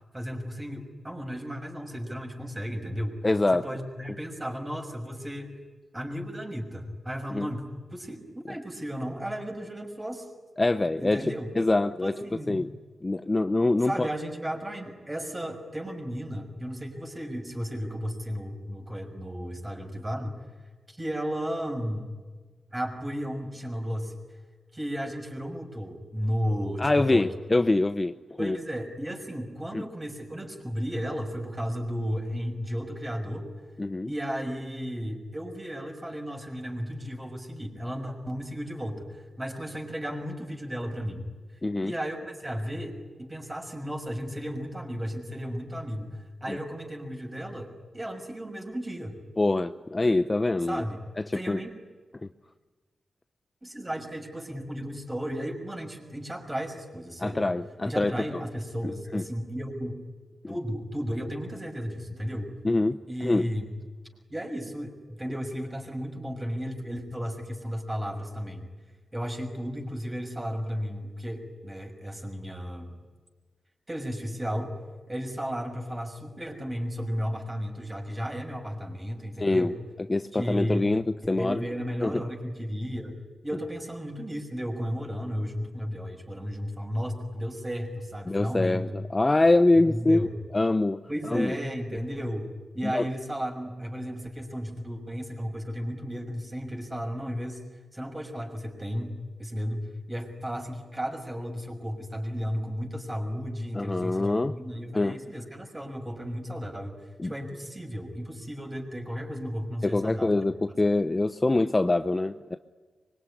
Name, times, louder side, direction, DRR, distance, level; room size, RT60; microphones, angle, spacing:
voice 1, 0.1-3.2 3.5-5.5 5.9-7.6 7.9-10.3 11.0-11.5 12.0-12.6 13.8-20.4 20.9-22.1 22.7-24.2 24.7-27.3 28.4-33.5 34.0-49.1 50.7-51.0 51.3-51.7 53.6-57.4 57.8-60.0 60.5-62.5 63.1-63.7 64.3-68.7 69.1-72.9 73.9-74.8 75.1-79.8 80.3-80.8 81.2-88.9 89.8-90.3 91.1-92.5 92.7-110.3, equal, 15° right, 3 dB, 5.9 m, -34 dB
voice 2, 3.2-3.7 7.3-7.5 8.5-8.6 10.6-12.1 12.5-12.7 13.0-14.1 26.8-28.6 29.7-29.8 33.8-34.1 41.6-41.9 46.5-46.6 49.4-50.8 51.3-51.6 52.2-52.3 57.2-58.4 59.1-59.2 60.4-60.5 62.6-63.5 79.4-79.7 80.1-81.6 82.0-82.2 88.3-90.3 90.5-91.0 91.3-91.6 92.8-93.0 103.7-104.6 104.9-105.2 107.2-107.3 109.8-112.6, left 2 dB, 25° left, 9 dB, 0.8 m, -25 dB
25.0 x 23.0 x 9.9 m, 1.4 s
wide cardioid pair, 100°, 0 cm